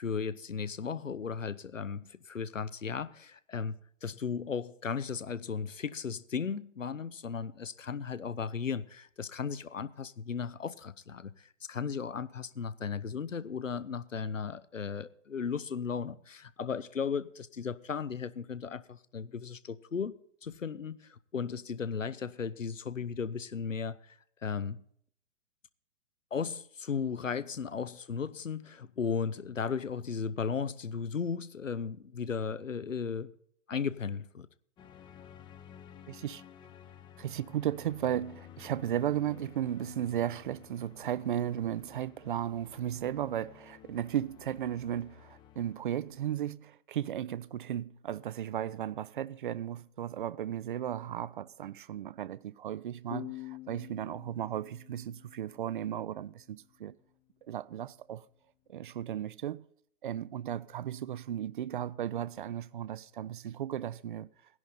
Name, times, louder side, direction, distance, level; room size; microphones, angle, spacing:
voice 1, 0.0-20.2 20.4-24.2 24.4-24.8 26.3-33.3 33.7-34.5, left 6 dB, 80° left, 0.8 m, -36 dB
sound 1, 34.8-46.4, left 9 dB, 10° left, 0.6 m, -53 dB
voice 2, 36.1-36.4 37.2-57.0 57.4-58.2 58.7-59.7 60.0-64.3, right 11 dB, 45° right, 0.5 m, -35 dB
sound 2, 53.1-56.5, left 17 dB, 35° left, 1.2 m, -46 dB
17.5 x 11.0 x 3.9 m
figure-of-eight pair, 115°, 38 cm